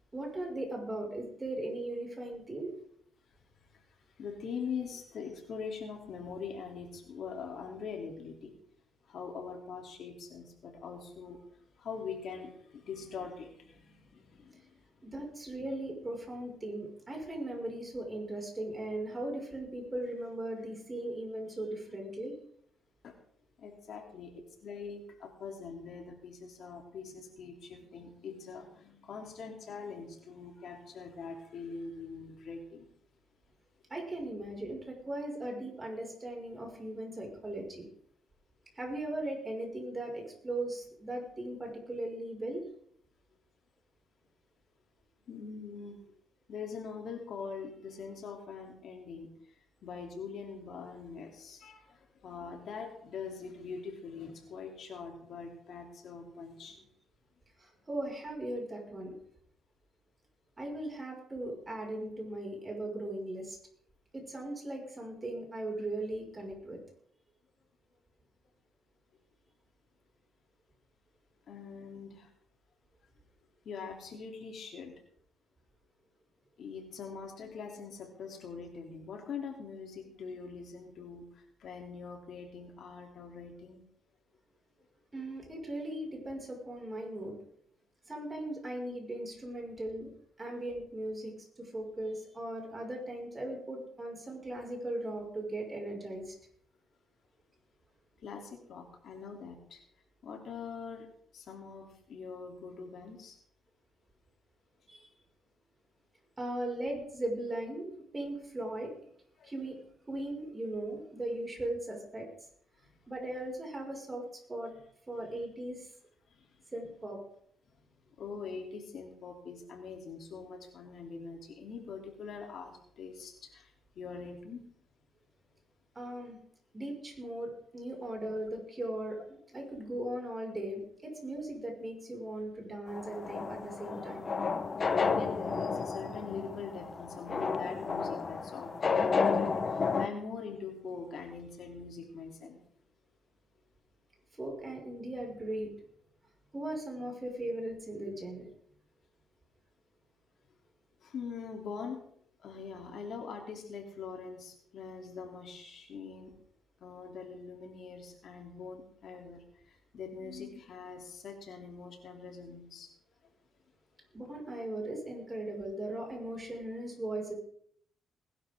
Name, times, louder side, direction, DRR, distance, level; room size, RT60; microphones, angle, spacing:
voice 1, 0.1-2.7 15.0-22.3 33.9-37.9 38.8-42.6 57.6-59.2 60.6-63.6 64.1-66.8 85.1-87.4 88.1-90.1 90.4-96.3 104.9-105.1 106.4-108.9 109.4-109.7 110.1-112.3 113.1-114.2 114.5-114.7 115.1-115.9 116.7-117.2 126.0-126.4 126.7-134.3 144.4-145.7 146.5-148.5 164.1-167.3, right 1 dB, 20° right, 0 dB, 5.7 m, -38 dB
voice 2, 4.2-8.6 9.1-11.4 11.8-15.1 23.0-23.1 23.6-32.9 45.3-46.0 46.5-49.3 49.8-56.9 71.5-72.3 73.6-74.9 76.6-83.8 98.2-99.8 100.2-101.1 101.3-103.4 109.4-109.5 116.4-116.5 118.2-124.6 134.9-142.6 151.0-152.0 152.4-156.3 156.8-162.9, left 5 dB, 65° left, 2 dB, 3.2 m, -43 dB
sound 1, 132.9-140.1, left 5 dB, 40° left, 1.1 m, -31 dB
20.0 x 12.0 x 3.7 m, 0.65 s
cardioid pair, 90°, 0 cm